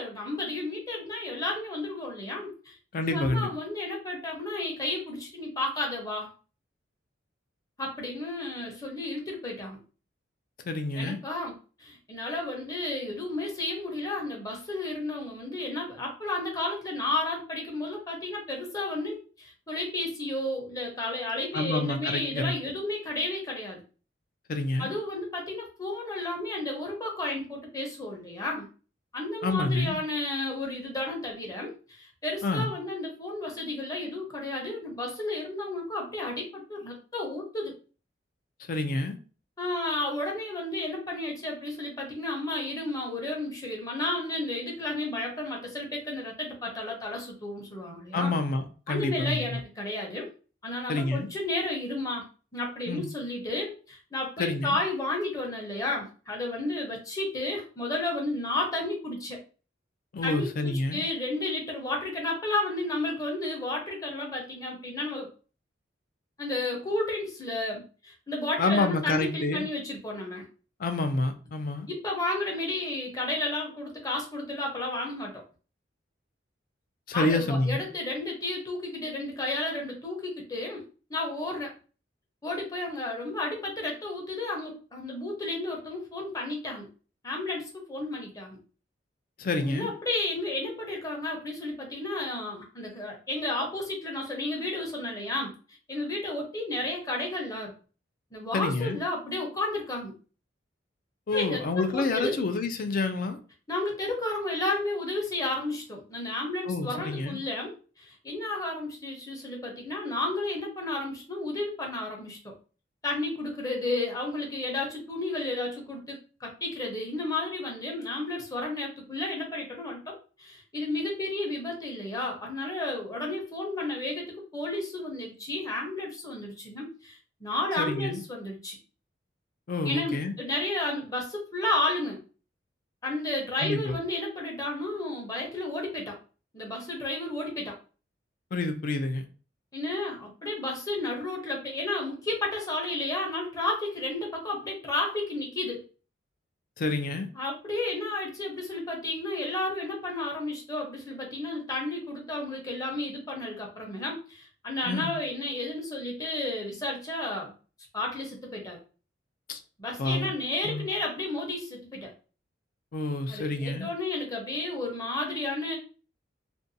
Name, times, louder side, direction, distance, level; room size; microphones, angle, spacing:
voice 1, 0.0-2.8 3.0-6.3 7.8-9.8 11.0-23.8 24.8-28.7 29.1-37.7 39.6-48.3 48.9-50.3 50.6-52.2 52.5-59.4 60.2-65.3 66.4-70.5 71.9-75.4 77.1-80.8 81.1-81.8 82.4-86.9 87.2-88.6 89.6-95.5 95.9-97.7 98.3-100.1 101.3-101.6 101.9-102.3 103.7-112.5 113.0-128.8 129.8-132.2 133.0-136.2 136.5-137.8 139.7-145.8 147.3-157.5 157.9-158.8 159.8-162.1 163.3-165.8, left 2 dB, 20° left, 0.7 m, -32 dB
voice 2, 2.9-3.5 10.7-11.2 21.5-22.6 24.5-24.9 29.4-30.0 32.4-32.7 38.7-39.2 48.1-49.6 50.9-51.3 52.9-53.1 54.4-54.8 60.1-61.0 68.6-69.7 70.8-71.9 77.1-77.8 89.4-89.9 98.5-99.0 101.3-103.4 106.7-107.4 127.8-128.2 129.7-130.3 133.6-134.0 138.5-139.2 146.8-147.3 154.8-155.1 159.5-159.6 160.0-160.3 160.6-160.9 162.9-163.9, left 2 dB, 50° left, 0.4 m, -28 dB
2.6 x 2.2 x 2.6 m
head